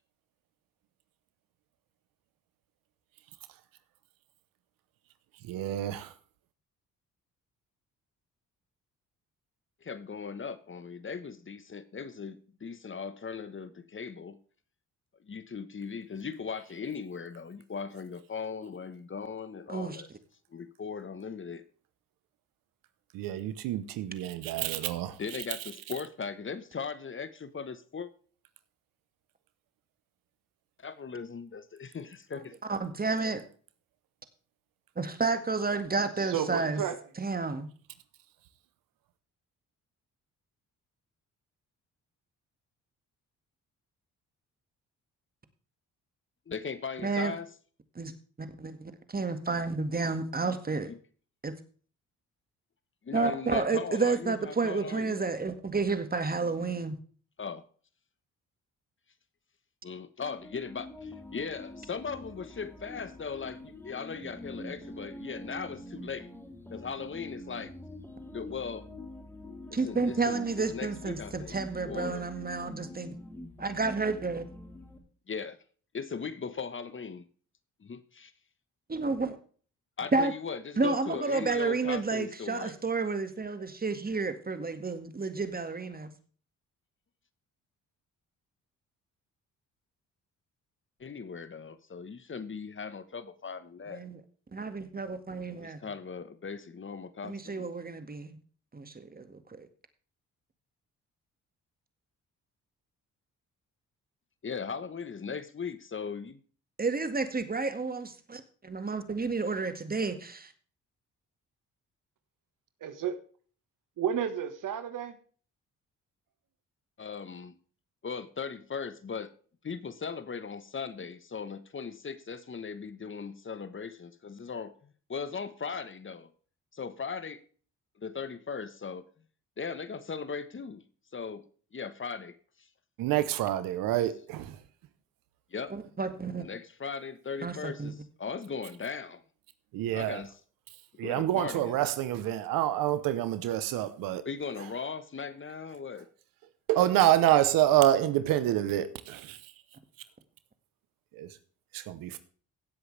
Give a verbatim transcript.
Yeah. Kept going up on me. They was decent. They was a decent alternative to cable, YouTube T V, because you can watch it anywhere though. You can watch it on your phone while you're gone and all oh, that. Shit. Record unlimited. Yeah, YouTube T V ain't bad at all. Then they got the sports package. They was charging extra for the sport. Capitalism. That's the. That's crazy. Oh damn it! The Fackos already got their so size. Damn. They can't find man, your size? I can't even find the damn outfit. It's no, no, it, that's not the point. The point is that it will get here by Halloween. Oh. Mm. Oh, to get it by. Yeah, some of them will ship fast though. Like, yeah, I know you got to pay a little extra, but yeah, now it's too late. Because Halloween is like, well. She's been this, telling me this thing since September, bro, and I'm now just thinking, I got her good. Yeah. It's a week before Halloween. Mm-hmm. You know what? I tell you what. Just no, go I'm gonna go to a ballerina like store. shop store where they sell the shit here for like the legit ballerinas. Anywhere though, so you shouldn't be having no trouble finding that. I'm having trouble finding it's that. It's kind of a basic normal costume. Let me show you what we're gonna be. Let me show you guys real quick. Yeah, Halloween is next week, so you. It is next week, right? Oh, I'm slipping. And my mom said you need to order it today. Is it? When is it? Saturday? Um, well, thirty-first, but people celebrate on Sunday, so on the twenty-sixth, that's when they be doing celebrations because it's on. Well, it's on Friday though, so Friday, the thirty-first. So, damn, they're gonna celebrate too. So, yeah, Friday. Next Friday, right? Yep. Next Friday, thirty-first is oh, it's going down. Yeah. Yeah, I'm going to a wrestling event. I don't I don't think I'm gonna dress up, but are you going to Raw, SmackDown, what? Oh no, no, it's a uh, independent event. It's, it's gonna be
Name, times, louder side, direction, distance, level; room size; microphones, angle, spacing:
voice 1, 5.4-6.1 23.1-25.2 133.0-134.6 139.7-140.2 141.0-144.2 146.7-149.4 151.1-151.3 151.7-152.2, right 13 dB, 90° right, 1.0 m, -27 dB
voice 2, 9.8-14.4 15.2-20.1 20.5-21.7 25.2-28.1 30.8-32.5 46.5-47.5 50.9-51.0 53.0-55.2 57.4-57.6 59.8-66.3 66.7-67.7 68.3-68.9 69.7-72.3 75.3-75.6 75.9-77.2 77.8-78.3 80.0-82.7 91.0-94.0 95.5-97.7 104.4-106.4 117.0-117.5 118.0-119.3 119.6-126.3 126.7-127.4 128.0-129.0 129.6-130.8 131.1-131.4 131.7-132.7 135.5-135.7 136.4-139.2 139.9-140.3 140.9-141.7 144.2-146.1, left 5 dB, 35° left, 1.3 m, -38 dB
voice 3, 19.7-20.0 32.7-33.4 35.0-36.8 37.2-37.7 47.0-47.3 48.0-48.1 48.4-50.9 51.4-51.6 53.1-57.0 69.7-73.2 73.6-74.5 78.9-79.4 80.1-80.3 80.8-86.1 93.9-94.2 94.5-95.8 97.2-98.4 98.7-99.7 106.8-110.5 135.7-136.4 137.4-137.9, right 4 dB, 25° right, 2.0 m, -31 dB
voice 4, 36.2-37.0 112.8-113.2 114.0-115.2, right 8 dB, 70° right, 1.6 m, -32 dB
sound 1, 60.2-75.0, left 1 dB, 5° left, 3.5 m, -45 dB
16.5 x 8.0 x 3.4 m
supercardioid pair, 70°, 33 cm